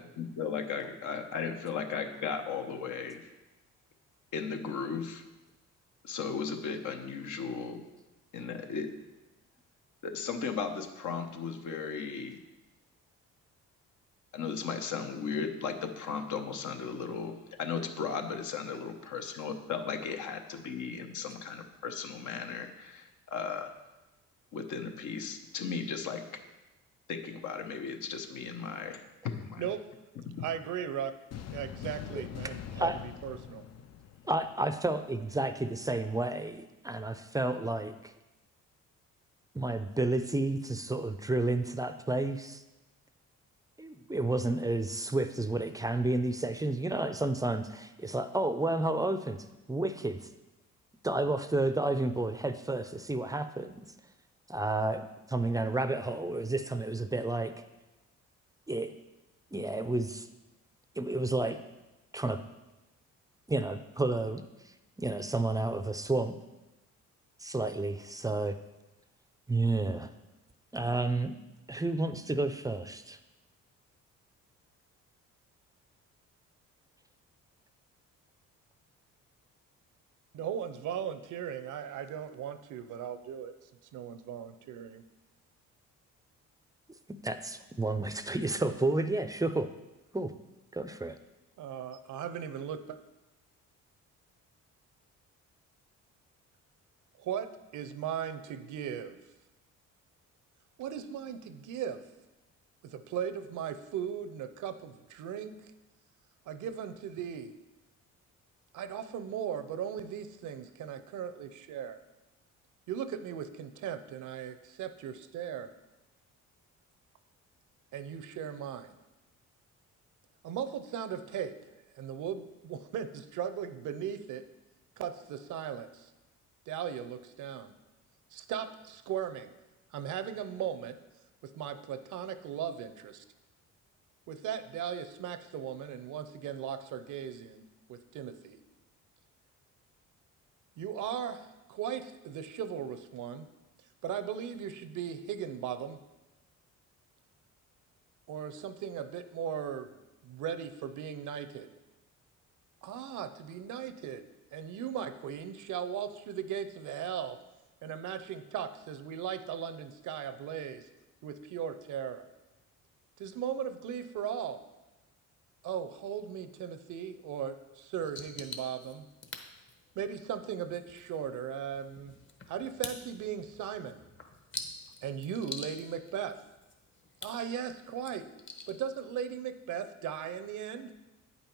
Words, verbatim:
didn't feel like I, I, I didn't feel like I got all the way in the groove, so it was a bit unusual in that it. Something about this prompt was very. I know this might sound weird, like the prompt almost sounded a little. I know it's broad, but it sounded a little personal. It felt like it had to be in some kind of personal manner uh, within the piece. To me, just like thinking about it, maybe it's just me and my. my nope, I agree, Ruck. Yeah, exactly, man. It had to be personal. I, I felt exactly the same way, and I felt like my ability to sort of drill into that place, it wasn't as swift as what it can be in these sections. You know, like sometimes it's like, oh, wormhole opens, wicked, dive off the diving board head first to see what happens, uh, coming down a rabbit hole. Whereas this time it was a bit like, it, yeah, it was, it, it was like trying to, you know, pull a, you know, someone out of a swamp slightly. So, yeah. Um, who wants to go first? No one's volunteering. I, I don't want to, but I'll do it since no one's volunteering. That's one way to put yourself forward. Yeah, sure. Cool. Go for it. Uh, I haven't even looked back. What is mine to give? What is mine to give? With a plate of my food and a cup of drink, I give unto thee. I'd offer more, but only these things can I currently share. You look at me with contempt, and I accept your stare, and you share mine. A muffled sound of tape, and the woman struggling beneath it cuts the silence. Dahlia looks down. Stop squirming. I'm having a moment with my platonic love interest. With that, Dahlia smacks the woman and once again locks her gaze in with Timothy. You are quite the chivalrous one, but I believe you should be Higginbotham, or something a bit more ready for being knighted. Ah, to be knighted, and you, my queen, shall waltz through the gates of hell in a matching tux as we light the London sky ablaze with pure terror. 'Tis a moment of glee for all. Oh, hold me, Timothy, or Sir Higginbotham. Maybe something a bit shorter. Um, how do you fancy being Simon? And you, Lady Macbeth? Ah, yes, quite. But doesn't Lady Macbeth die in the end?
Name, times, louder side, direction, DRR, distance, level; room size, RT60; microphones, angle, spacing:
voice 1, 0.2-3.2 4.3-5.2 6.0-7.8 8.3-8.9 10.0-12.4 14.3-23.7 24.5-26.2 27.1-29.6 30.3-30.4, left 6 dB, 70° left, 6 dB, 1.0 m, -36 dB
voice 2, 30.4-31.1 31.5-33.6 80.3-85.0 91.6-93.0 97.2-99.2 100.8-102.0 102.8-105.7 106.5-107.5 108.7-112.0 112.9-115.7 117.9-119.0 120.4-121.6 121.9-124.4 125.0-126.1 126.7-127.7 128.3-129.5 129.9-131.0 131.4-133.2 134.3-138.6 140.8-143.5 144.0-146.0 148.3-150.0 150.2-151.7 152.8-157.4 157.8-160.9 161.2-162.3 163.2-164.6 165.6-169.1 170.0-172.1 172.5-174.0 175.0-176.4 177.2-178.3 178.7-180.9, right 8 dB, 70° right, 12 dB, 0.7 m, -37 dB
sound 1, 31.3-34.7, left 9 dB, 55° left, 0.6 m, -43 dB
voice 3, 34.3-38.1 39.5-42.6 43.8-50.2 51.0-53.8 54.5-57.5 58.7-58.9 59.5-60.3 61.0-61.6 62.1-62.4 63.5-66.4 67.4-68.6 69.5-70.1 70.7-71.3 71.7-73.2 87.2-89.7 90.1-90.3 90.7-91.2, right 2 dB, 10° right, 10 dB, 0.5 m, -31 dB
sound 2, 168.0-179.1, left 3 dB, 35° left, 1.1 m, -47 dB
8.6 x 5.4 x 4.5 m, 1.0 s
cardioid pair, 75°, 32 cm